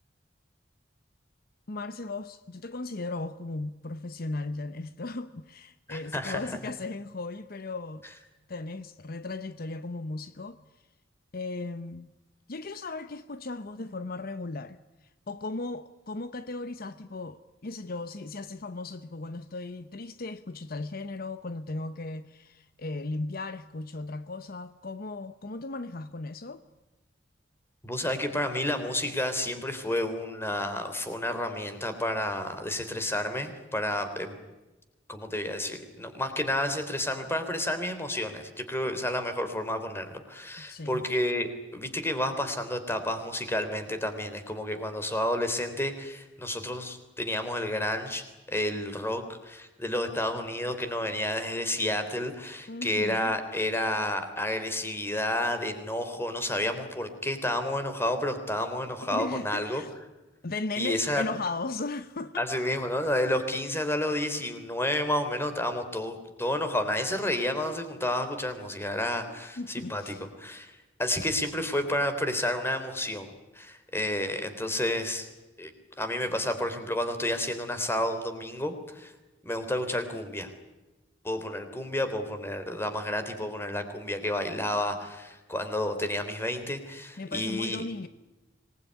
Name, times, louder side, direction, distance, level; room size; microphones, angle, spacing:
voice 1, 1.7-8.0 8.5-10.6 11.3-12.1 12.5-14.8 15.3-26.6 40.6-41.0 52.7-53.3 59.1-59.9 60.4-62.4 69.3-70.2 87.2-88.1, left 3 dB, 55° left, 0.9 m, -36 dB
voice 2, 5.9-6.4 27.8-34.4 35.1-59.8 60.8-61.3 62.4-73.3 73.5-75.3 75.6-75.7 76.0-79.1 79.4-80.5 81.2-87.8, left 1 dB, 15° left, 3.5 m, -30 dB
26.0 x 20.5 x 9.7 m
head